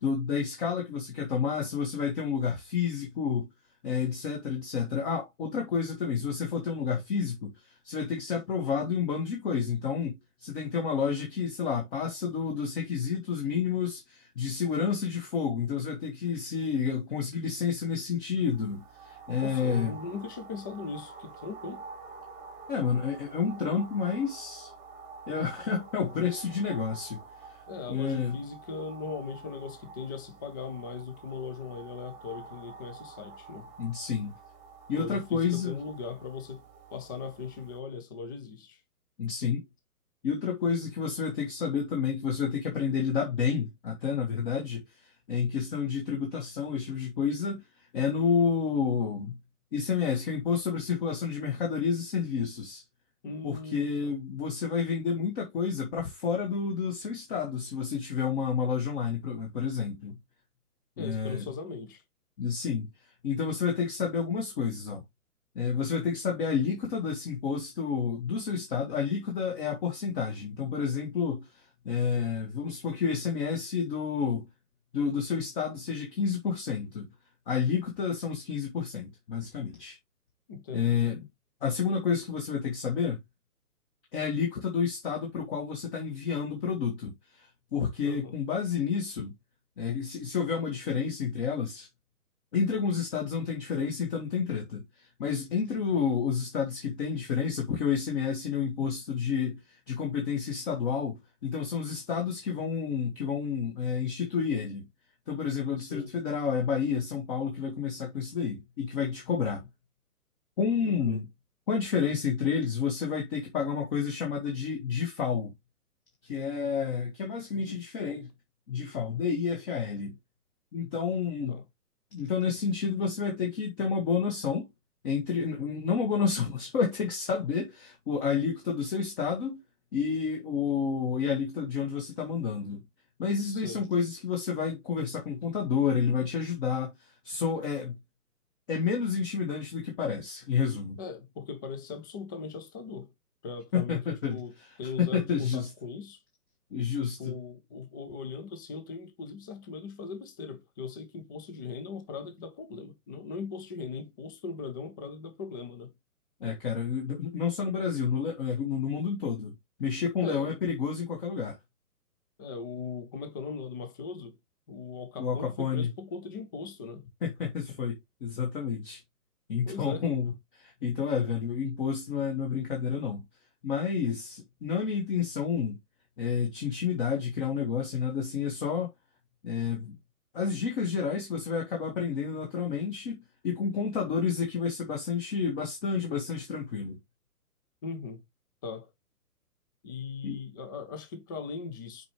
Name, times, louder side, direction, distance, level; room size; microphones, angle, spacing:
voice 1, 0.0-3.5 3.8-19.9 22.7-24.7 25.3-27.2 27.5-27.6 27.9-28.4 33.8-34.3 34.9-35.8 39.2-39.7 40.2-47.6 47.9-49.4 49.7-52.8 53.4-60.2 61.0-61.5 62.4-62.9 63.2-65.0 65.6-71.5 71.9-74.5 74.9-77.1 77.5-80.0 80.7-81.2 81.6-83.2 84.1-89.3 89.8-91.9 92.5-99.6 99.9-104.9 105.3-109.6 110.6-111.3 111.7-115.5 116.2-118.3 118.7-120.2 120.7-121.6 122.1-124.7 125.0-129.6 129.9-132.8 133.2-138.0 138.7-141.0 143.7-144.4 145.0-145.7 146.7-147.4 156.4-159.5 159.8-161.6 165.2-165.9 167.2-169.0 169.5-173.2 173.6-175.8 176.2-178.9 179.4-179.9 180.3-187.0 190.2-190.4, left 6 dB, 35° left, 2.0 m, -30 dB
sound 1, 18.5-37.8, right 5 dB, 15° right, 1.3 m, -48 dB
voice 2, 19.4-21.8 27.7-33.7 34.9-38.8 53.2-53.9 61.0-62.0 80.5-80.9 88.0-88.4 105.8-106.1 110.8-111.2 117.5-117.8 118.1-118.2 121.5-121.6 133.5-133.9 141.0-143.1 143.4-146.2 147.2-155.9 160.2-160.5 162.4-164.4 164.7-167.1 169.6-170.1 187.8-188.2 188.6-188.9 189.8-192.1, left 5 dB, 15° left, 0.6 m, -39 dB
7.3 x 4.6 x 3.3 m
figure-of-eight pair, 140°, 46 cm